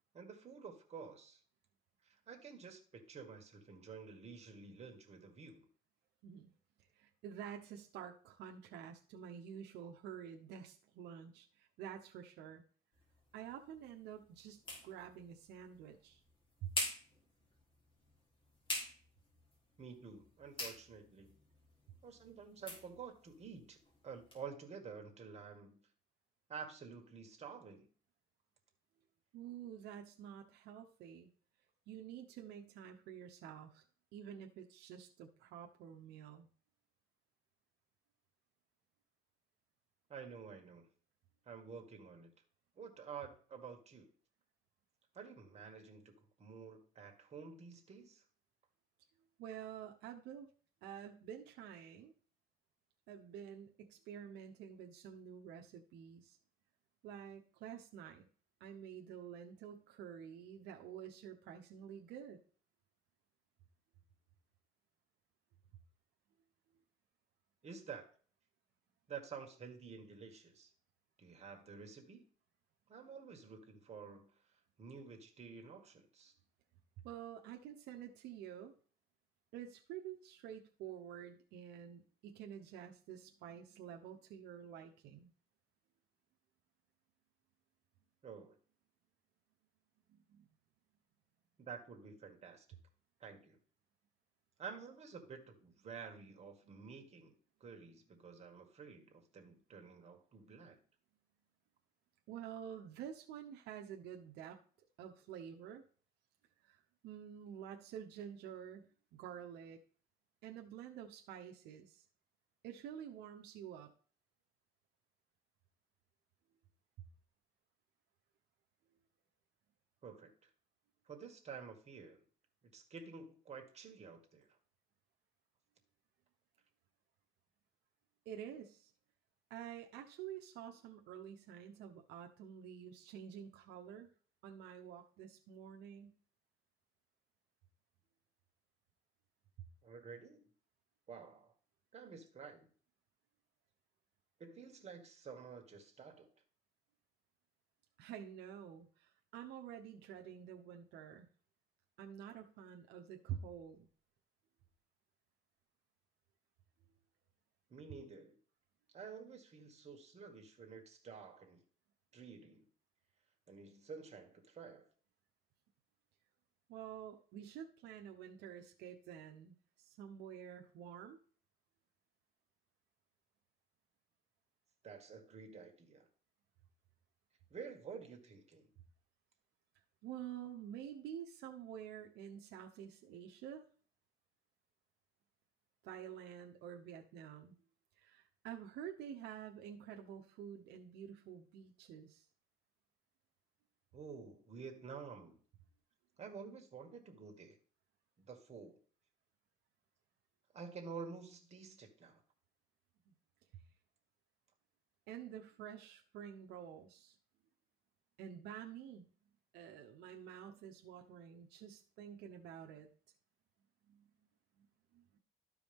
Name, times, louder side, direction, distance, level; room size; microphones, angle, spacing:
voice 1, 0.1-1.4 2.0-5.7 19.8-21.4 22.0-23.8 24.0-25.8 26.5-27.9 40.1-40.9 41.5-42.3 42.8-44.1 45.1-48.2 67.6-68.1 69.1-70.7 71.2-72.3 72.9-74.3 74.8-76.3 88.2-88.6 91.6-92.7 93.2-93.6 94.6-100.8 120.0-120.5 121.1-122.2 122.7-124.5 139.8-140.5 141.1-141.5 141.9-142.7 144.4-146.3 157.7-158.4 158.9-161.6 162.1-162.7 163.5-164.9 174.8-176.1 177.5-178.7 193.9-195.4 196.2-197.6 198.3-198.8 200.5-202.2, right 5 dB, 40° right, 1.9 m, -51 dB
voice 2, 6.9-12.6 13.3-16.2 16.6-16.7 29.3-31.3 31.9-33.8 34.1-36.5 49.4-50.5 50.8-52.1 53.1-56.4 57.0-58.3 58.6-62.4 77.0-78.7 79.5-85.3 90.1-90.5 96.6-96.9 102.3-104.6 105.0-105.8 106.6-109.8 110.4-112.0 112.6-113.9 128.3-128.9 129.5-134.1 134.4-136.2 148.0-151.3 152.0-153.9 166.7-171.2 180.0-183.7 185.8-187.6 188.0-192.3 203.1-203.2 203.5-203.6 205.1-207.2 208.2-209.1 209.5-212.9 213.9-214.1 214.6-214.7 214.9-215.2, right 9 dB, 85° right, 0.9 m, -49 dB
sound 1, 12.9-24.4, left 2 dB, 30° left, 3.6 m, -47 dB
13.0 x 4.8 x 3.6 m
cardioid pair, 110°, 17 cm